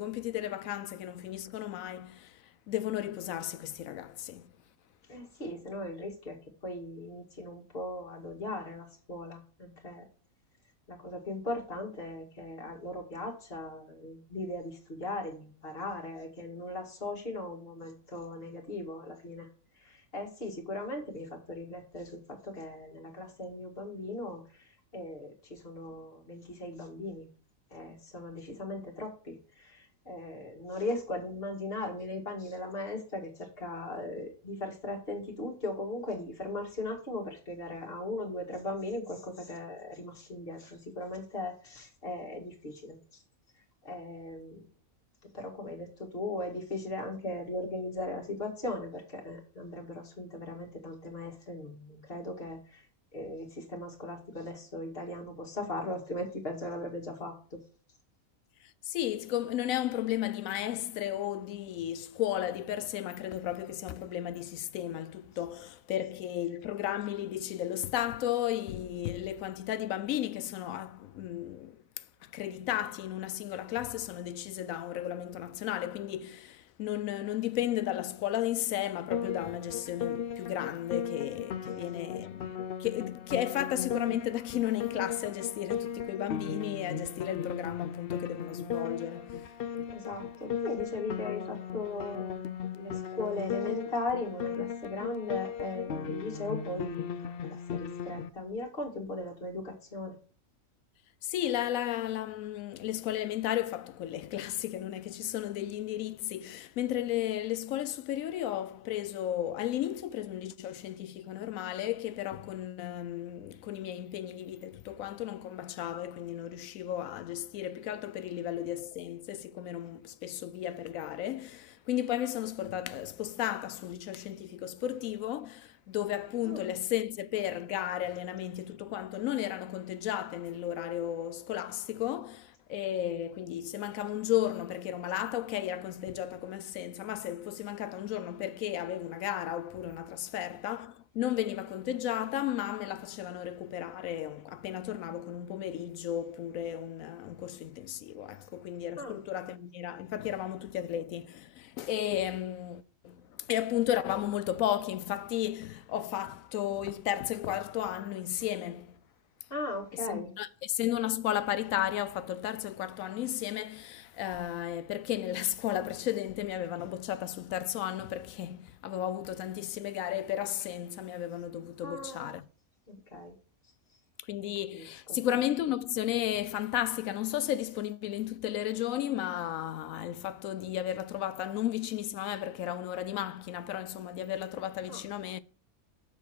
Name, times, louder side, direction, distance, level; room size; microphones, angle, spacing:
voice 1, 0.0-2.4 2.7-4.5 58.8-71.8 72.2-82.5 82.8-89.5 101.2-159.0 160.1-172.5 174.2-185.4, left 12 dB, 75° left, 1.0 m, -34 dB
voice 2, 5.1-10.0 10.9-19.5 19.8-27.3 27.7-43.2 43.8-44.7 45.3-52.9 53.1-57.6 89.9-100.2 126.4-126.6 149.0-149.2 159.5-160.3 171.8-172.4 172.9-173.3 174.7-175.2 184.9-185.0, left 2 dB, 45° left, 2.2 m, -38 dB
Piano, 79.1-98.3, left 8 dB, 60° left, 0.6 m, -37 dB
7.1 x 5.7 x 4.4 m
omnidirectional pair, 1.5 m